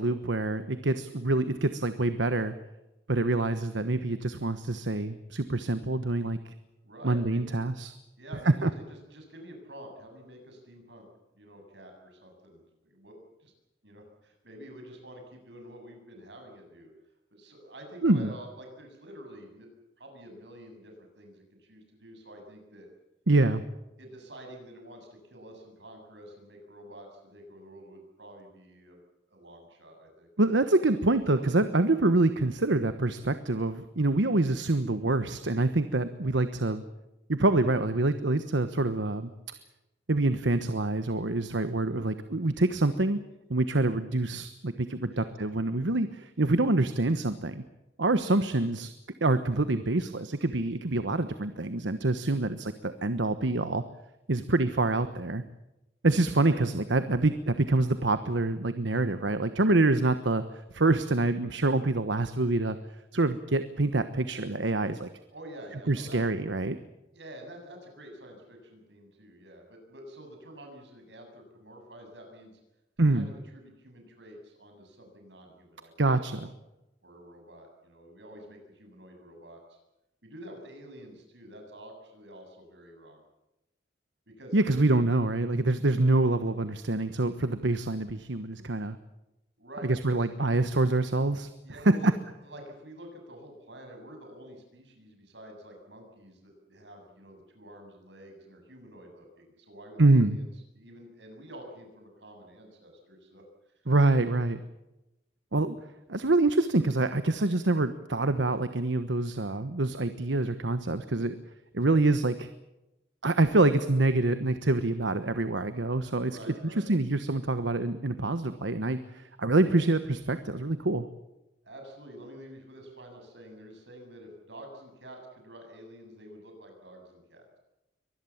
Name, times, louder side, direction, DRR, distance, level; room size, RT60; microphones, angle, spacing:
voice 1, 0.0-2.5 3.1-6.4 7.0-7.9 8.6-8.7 18.0-18.3 23.3-23.6 30.4-36.8 37.3-39.3 40.1-43.2 43.5-47.6 48.0-48.9 49.2-53.8 54.3-55.4 56.0-60.4 60.7-62.8 63.1-65.1 65.9-66.8 73.0-73.3 76.0-76.5 84.5-89.0 89.8-91.5 91.8-92.1 100.0-100.4 103.9-104.6 105.5-105.7 106.1-111.4 111.7-112.5 113.2-121.1, right 2 dB, 90° right, 11 dB, 1.2 m, -26 dB
voice 2, 6.8-7.6 8.2-11.1 11.3-13.5 13.8-16.9 17.3-19.7 20.0-22.9 24.0-29.0 29.3-30.3 30.9-31.8 45.1-45.3 56.4-56.8 65.3-66.2 67.1-72.6 73.0-76.5 77.0-79.8 80.2-83.2 84.3-84.6 89.6-90.4 91.6-92.1 92.4-103.7 111.9-112.0 116.3-116.9 119.6-119.7 121.6-127.6, right 1 dB, 70° right, 3 dB, 7.5 m, -48 dB
24.0 x 20.0 x 7.3 m, 0.94 s
head